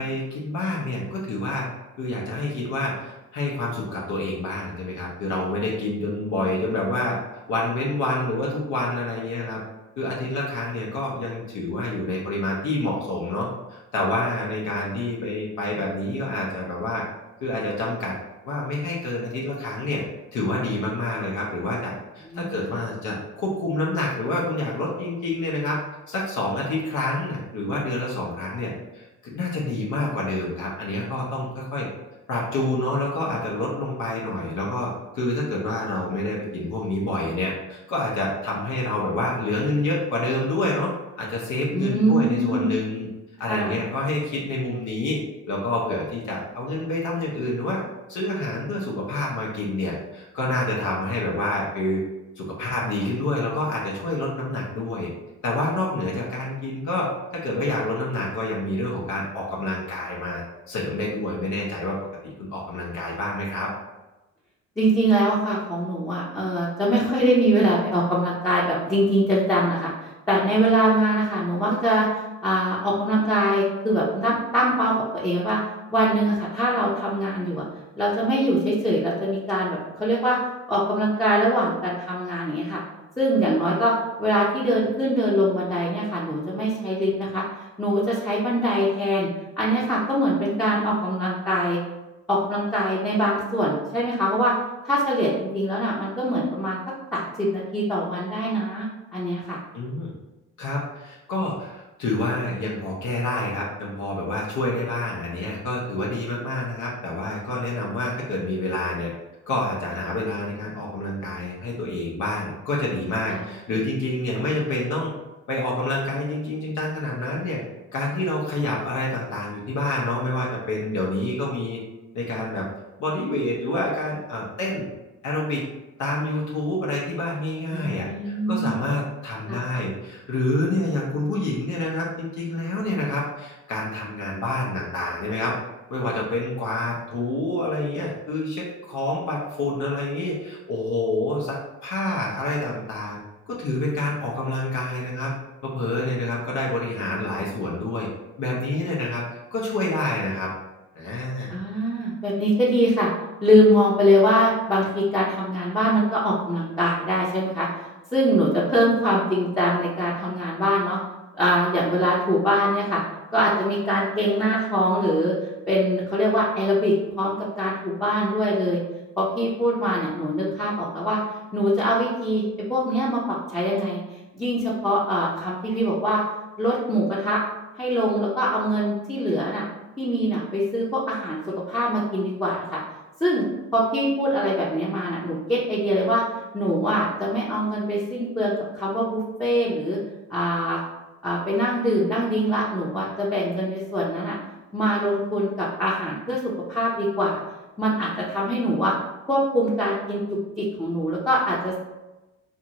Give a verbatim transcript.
ไปคิดบ้างเนี่ยก็ถือว่าคืออยากจะให้คิดว่าให้ความสุขกับตัวเองบ้างใช่ไหมครับคือเราไม่ได้กินจนบ่อยจนแบบว่าวันเว้นวันหรือว่าทุกวันอะไรเงี้ยครับคืออาทิตย์ละครั้งเนี่ยก็ยังถือว่าอยู่ในปริมาณที่เหมาะสมเนาะแต่ว่าในการที่ไปไปแบบนี้ก็อาจจะแบบว่าคืออาจจะจำกัดว่าไม่ให้เกินอาทิตย์ละครั้งเนี่ยถือว่าดีมากๆเลยครับหรือว่าจะถ้าเกิดว่าจะควบคุมน้ำหนักหรือว่าคุณอยากลดจริงๆเนี่ยนะครับสักสองอาทิตย์ครั้งหรือว่าเดือนละสองครั้งเนี่ย คือน่าจะดีมากกว่าเดิมครับอันเนี้ยก็ต้องค่อยๆปรับจูนเนาะแล้วก็อาจจะลดลงไปหน่อยแล้วก็คือถ้าเกิดว่าเราไม่ได้ไปกินพวกนี้บ่อยเนี่ยก็อาจจะทำให้เราแบบว่าเหลือเงินเยอะกว่าเดิมด้วยเนาะอาจจะเซฟอืเงินด้วยในส่วนหนึ่งมอะไรอย่างเงี้ยค่ะก็ให้คิดในมุมนี้แล้วก็เผื่อที่จะเอาเงินไปทำอย่างอื่นหรือว่าซื้ออาหารเพื่อสุขภาพมากินเนี่ยก็น่าจะทำให้แบบว่าคือสุขภาพดีขึ้นด้วยแล้วก็อาจจะช่วยลดน้ำหนักด้วย แต่ว่านอกเหนือจากการกินก็ถ้าเกิดว่าอยากลดน้ำหนักก็ยังมีเรื่องของการออกกำลังกายมาเสริมได้ด้วยไม่แน่ใจว่าปกติคุณออกกำลังกายบ้างไหมครับจริงๆแล้วอะค่ะของหนูอะเอ่อจะไม่ค่อยได้มีเวลาไปออกกำลังกายแบบจริงๆจังๆอะค่ะแต่ในเวลางานน่ะค่ะหนูมักจะอ่าออกกำลังกายคือแบบนับตั้งเป้ากับตัวเองว่าวันหนึ่งอะค่ะถ้าเราทำงานอยู่อะเราจะไม่อยู่เฉยๆเราจะมีการแบบเขาเรียกว่าออกกำลังกายระหว่างการทำงานอย่างเงี้ยค่ะซึ่งอย่างน้อยก็เวลาที่เดินขึ้นเดินลงบันไดเนี่ยค่ะหนูจะไม่ใช้ลิฟต์นะคะหนูจะใช้บันไดแทนอันเนี้ยค่ะก็เหมือนเป็นการออกกำลังกาย ออกกำลังกายในบางส่วนใช่ไหมคะเพราะว่าถ้าเฉลี่ยจริงๆแล้วน่ะมันก็เหมือนประมาณสักสามสิบนาทีต่อวันได้นะอันเนี้ยค่ะอืมครับก็ถือว่ายังพอแก้ได้ครับยังพอแบบว่าช่วยได้บ้างอันเนี้ยก็ถือว่าดีมากๆนะครับแต่ว่าก็แนะนำว่าถ้าเกิดมีเวลาเนี่ยก็อาจจะหาเวลาในการออกกำลังกายให้ตัวเองบ้างก็จะดีมากหรือจริงๆเนี่ยไม่จำเป็นต้องไปออกกำลังกายจริงๆจังๆขนาดนั้นเนี่ยการที่เราขยับอะไรต่างๆอยู่ที่บ้านเนาะไม่ว่าจะเป็นเดี๋ยวนี้ก็มีในการแบบบอดีเวตหรือว่าการอ่าเต้นแอโรบิกตามยูทูบอะไรที่บ้านอืง่ายๆอะ ก็มสามารถทำได้ค่ะหรือเนี่ยอย่างคุณผู้หญิงเนี่ยนะครับจริงๆแล้วเนี่ยนะครับการทำงานบ้านต่างๆใช่ไหมครับไม่ว่าจะเป็นกวาดถูอะไรเงี้ยคือเช็ดของปัดฝุ่นอะไรงี้โอ้โฮซักผ้าอะไรต่างๆก็ถือเป็นการออกกำลังกายนะครับเผลอๆเนี่ยนะครับก็ได้บริหารหลายส่วนด้วยแบบนี้เนี่ยนะครับก็ช่วยได้นะครับอาอาแบบนี้ก็ดีค่ะลืมมองไปเลยว่าบางทีการทำงานบ้านมันก็ออกกำลังกายได้ใช่ไหมคะซึ่งหนูจะเพิ่มความจริงจังในการทำงานบ้านเนาะอ่าอย่างเวลาถูบ้านเนี่ยค่ะก็อาจจะมีการเกร็งหน้าท้องหรือเป็นเขาเรียกว่าแอโรบิกพร้อมกับการถูบ้านด้วยเลยพอพี่พูดมาเนี่ยหนูนึกภาพออกแล้วว่าหนูจะเอาวิธีไอ้พวกเนี้ยมาปรับใช้ยังไงยิ่งเฉพาะอ่าคำที่พี่บอกว่าลดหมูกระทะให้ลงแล้วก็เอาเงินที่เหลือน่ะ ที่มีน่ะไปซื้อพวกอาหารสุขภาพมากินดีกว่าค่ะซึ่งพอพี่พูดอะไรแบบเนี้ยมาน่ะหนูเก็ตไอเดียเลยว่าหนูอะจะไม่เอาเงินไปสิ้นเปลืองกับคำว่าบุฟเฟต์หรืออ่าอ่าไปนั่งดื่มนั่งดริงก์แล้วหนูอะจะแบ่งเงินในส่วนนั้นน่ะมาลงทุนกับอาหารเพื่อสุขภาพดีกว่ามันอาจจะทำให้หนูอะควบคุมการกินจุกจิกของหนูแล้วก็อาจจะ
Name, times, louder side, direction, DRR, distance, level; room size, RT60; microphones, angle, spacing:
voice 1, 0.0-1.7 2.0-7.2 7.5-9.6 10.0-17.0 17.4-18.2 18.4-20.0 20.3-25.8 26.1-31.9 32.3-40.9 41.2-43.1 43.4-45.2 45.4-47.8 48.1-52.0 52.4-55.1 55.4-62.0 62.4-63.7 99.7-100.1 100.6-109.1 109.5-115.1 115.5-117.6 117.9-121.8 122.1-122.7 123.0-124.9 125.2-125.7 126.0-135.5 135.9-143.2 143.5-145.3 145.6-148.1 148.4-150.5 150.9-151.6, left 2 dB, 75° left, -3 dB, 0.7 m, -27 dB
voice 2, 22.2-22.8 41.7-42.7 43.5-43.8 64.8-69.9 70.3-75.6 75.9-77.6 78.0-80.4 80.7-82.8 83.2-83.9 84.2-87.4 87.8-89.3 89.6-91.8 92.3-94.5 94.8-96.8 97.1-99.6 113.3-113.4 127.7-128.8 129.5-129.6 151.5-153.1 153.4-157.9 158.1-161.0 161.4-163.0 163.3-168.8 169.2-171.2 171.5-172.4 172.7-174.0 174.3-176.2 176.6-177.4 177.7-179.6 180.0-182.8 183.2-183.4 183.7-186.2 186.5-190.0 190.3-190.8 191.2-194.4 194.7-196.4 196.7-197.4 197.8-198.9 199.3-201.8, equal, 10° left, -7 dB, 0.6 m, -23 dB
2.6 x 2.5 x 2.8 m, 1.0 s
cardioid pair, 90°, 30 cm